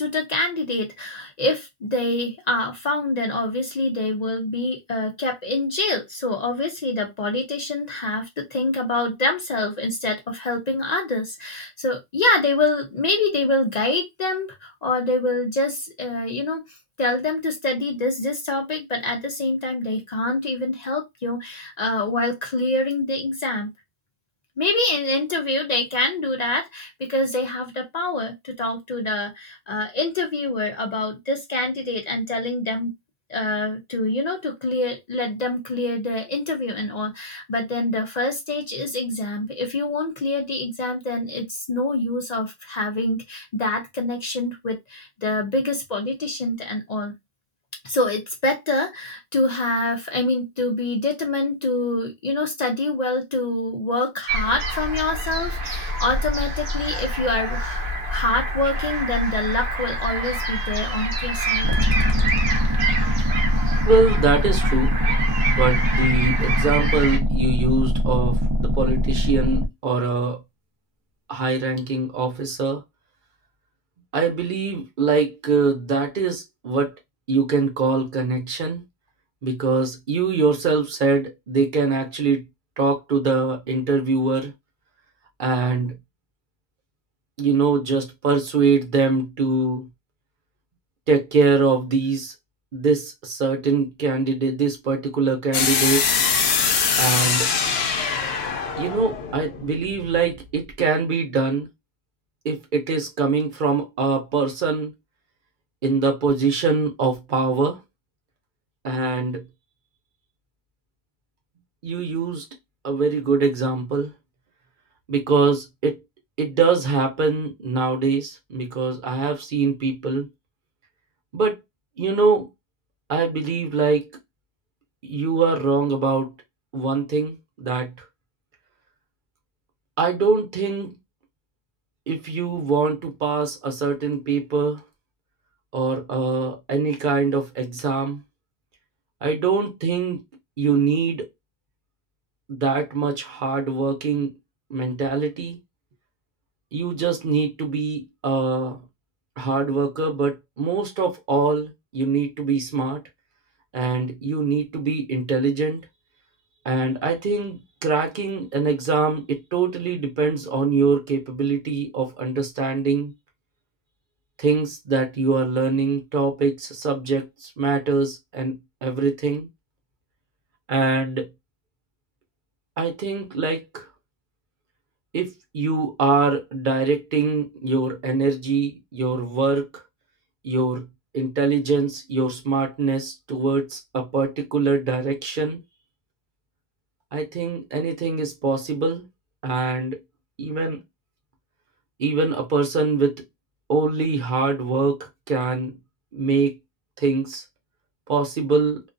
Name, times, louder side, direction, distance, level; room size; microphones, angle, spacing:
voice 1, 0.0-23.7 24.6-32.9 33.3-47.1 47.8-61.7, left 2 dB, 55° left, 0.5 m, -25 dB
sound 1, 54.3-67.2, right 1 dB, 85° right, 1.0 m, -26 dB
sound 2, 61.6-69.7, equal, 35° right, 0.4 m, -21 dB
voice 2, 63.8-64.9 65.4-70.4 71.3-72.8 74.1-76.9 77.3-78.8 79.4-82.4 82.8-84.5 85.4-86.0 87.4-89.9 91.1-92.3 92.7-96.0 97.0-97.5 98.8-101.7 102.4-104.9 105.8-107.8 108.8-109.4 111.8-112.4 112.8-114.1 115.1-116.0 116.4-120.3 121.3-121.6 122.0-122.5 123.1-124.0 125.0-126.3 126.7-127.9 130.0-130.9 132.1-134.8 135.7-138.2 139.2-140.2 140.6-141.3 142.5-144.3 144.7-145.6 146.7-148.8 149.4-153.0 153.7-155.8 156.6-163.1 164.4-168.6 168.8-169.5 170.7-171.3 172.8-173.9 175.1-179.8 180.4-180.9 181.1-185.6 187.1-189.0 189.4-190.0 190.4-190.8 192.0-193.2 193.7-195.8 196.1-196.5 197.0-197.4 198.1-198.8, right 4 dB, 55° right, 0.8 m, -23 dB
sound 3, 95.5-100.4, left 6 dB, 80° left, 0.8 m, -22 dB
2.4 x 2.3 x 2.4 m
omnidirectional pair, 1.0 m